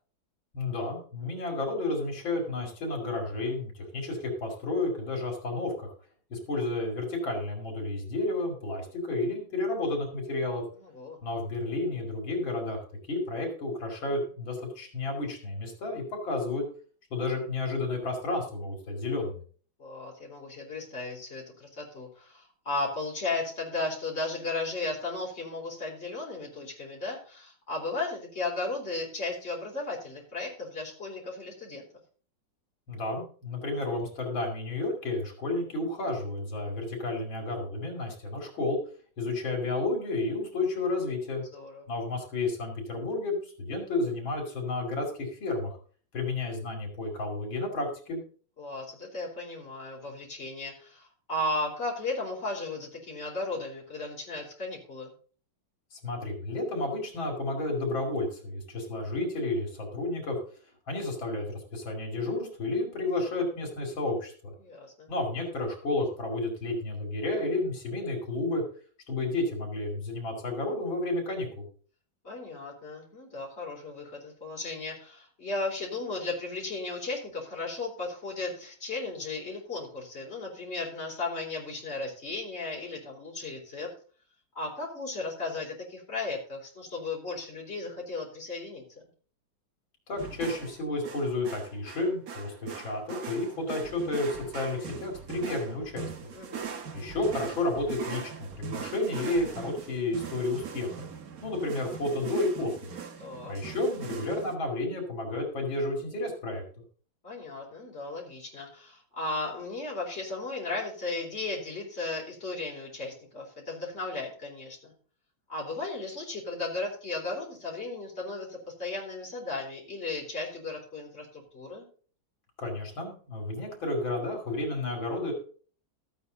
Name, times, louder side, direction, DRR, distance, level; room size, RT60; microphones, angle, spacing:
voice 1, 0.5-5.9 6.3-10.6 11.2-12.8 13.1-16.6 17.1-19.4 32.9-38.8 39.2-41.4 41.9-45.7 46.1-48.2 55.9-60.4 60.9-64.5 65.1-68.6 69.1-71.7 90.1-96.1 96.9-101.0 101.4-102.9 103.5-106.6 122.6-125.3, left 2 dB, 90° left, 1 dB, 3.6 m, -31 dB
voice 2, 10.8-11.2 19.8-31.9 41.5-41.8 48.6-55.1 64.6-65.1 72.2-83.9 84.5-88.8 96.3-96.6 103.2-103.6 107.2-114.9 115.5-121.8, left 2 dB, 35° left, -3 dB, 4.1 m, -35 dB
sound 1, 90.2-104.5, right 6 dB, 55° right, 1.5 m, -41 dB
14.0 x 8.5 x 4.1 m, 0.43 s
omnidirectional pair, 2.1 m